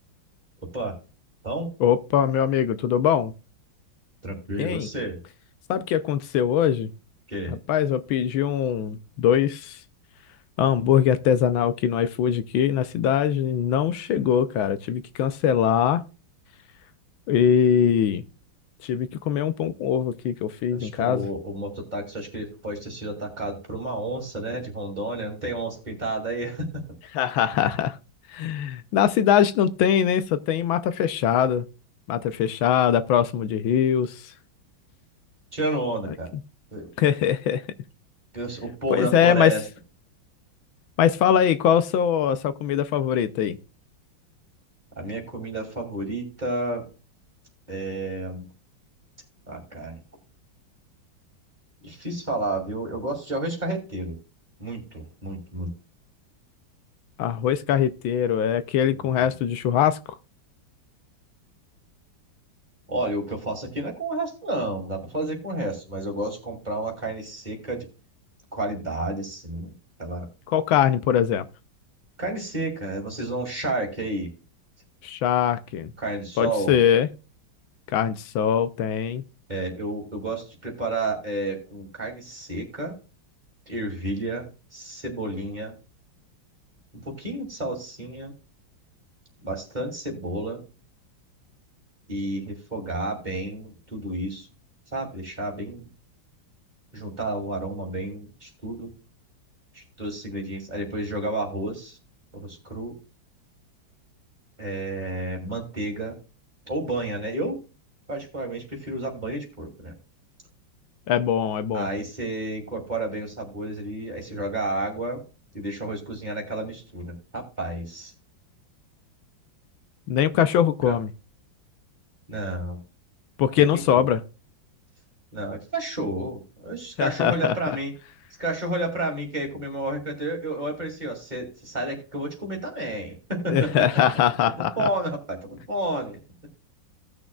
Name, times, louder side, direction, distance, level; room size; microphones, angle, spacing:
voice 1, 1.8-3.3 4.6-4.9 5.7-6.9 7.5-9.8 10.6-16.0 17.3-18.2 18.8-21.3 27.1-28.0 28.3-31.7 32.1-34.3 36.1-36.2 37.0-37.6 38.9-39.6 41.0-43.6 57.2-60.0 70.5-71.5 75.0-75.9 76.4-77.1 77.9-79.2 111.1-111.9 120.1-121.1 123.4-124.2 127.0-127.8 133.5-134.9, left 9 dB, 80° left, 1.4 m, -22 dB
voice 2, 4.2-5.2 7.3-7.5 20.7-26.7 35.5-36.3 36.7-36.9 38.3-39.6 45.0-46.9 47.7-48.5 49.5-50.0 51.8-54.2 54.6-55.7 59.2-59.3 62.9-67.9 68.5-69.7 70.0-70.3 72.2-74.3 76.0-76.8 79.5-82.9 83.7-85.7 86.9-88.3 89.4-90.6 92.1-94.5 94.9-95.8 96.9-98.9 99.7-102.0 102.3-103.0 104.6-106.2 106.7-107.6 108.1-110.0 111.7-115.2 115.5-118.1 120.8-121.0 122.3-122.8 123.6-123.7 123.9-124.1 125.3-127.9 128.4-134.0 134.6-136.2, right 2 dB, 20° right, 2.5 m, -31 dB
17.5 x 6.3 x 2.3 m
omnidirectional pair, 2.2 m